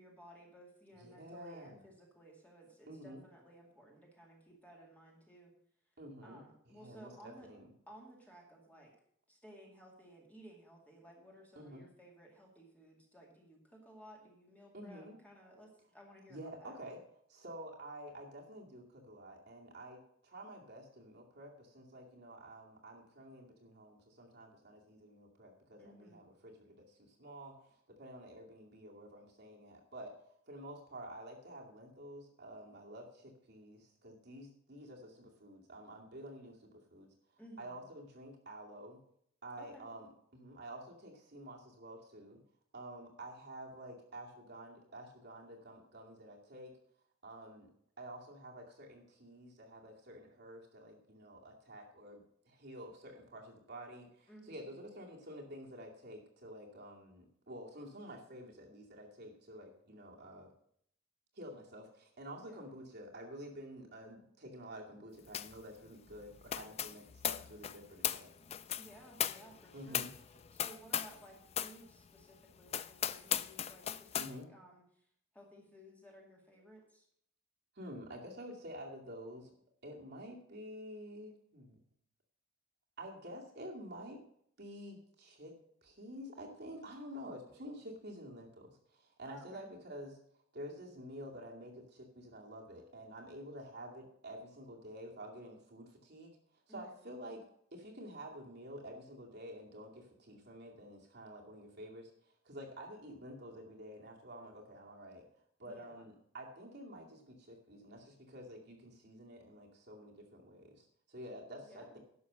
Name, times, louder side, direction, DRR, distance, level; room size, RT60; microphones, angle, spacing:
voice 1, 0.0-5.5 6.2-7.5 7.9-8.9 9.3-16.8 25.8-26.3 37.4-37.8 39.6-39.9 54.3-54.6 62.4-62.7 68.4-70.1 70.5-75.0 75.3-77.1 89.2-89.7 96.7-97.1 105.6-106.1 111.6-112.0, equal, 10° left, -2 dB, 2.4 m, -57 dB
voice 2, 1.0-1.8 2.9-3.2 6.0-6.4 6.8-7.7 11.6-11.9 14.7-15.2 16.3-17.0 17.3-30.1 30.5-37.1 37.6-39.0 39.4-42.4 42.7-46.7 47.2-47.7 48.0-60.5 61.3-68.3 69.7-70.1 74.1-74.5 77.8-79.5 79.8-81.8 83.0-84.2 84.6-85.5 85.8-90.2 90.5-97.4 97.7-105.3 105.6-112.0, equal, 60° right, -1 dB, 2.3 m, -50 dB
sound 1, 65.3-65.6 65.9-71.2 71.5-71.8 72.2-72.3 72.7-74.3, left 9 dB, 30° left, 0.3 m, -38 dB
11.0 x 6.3 x 6.3 m, 0.67 s
head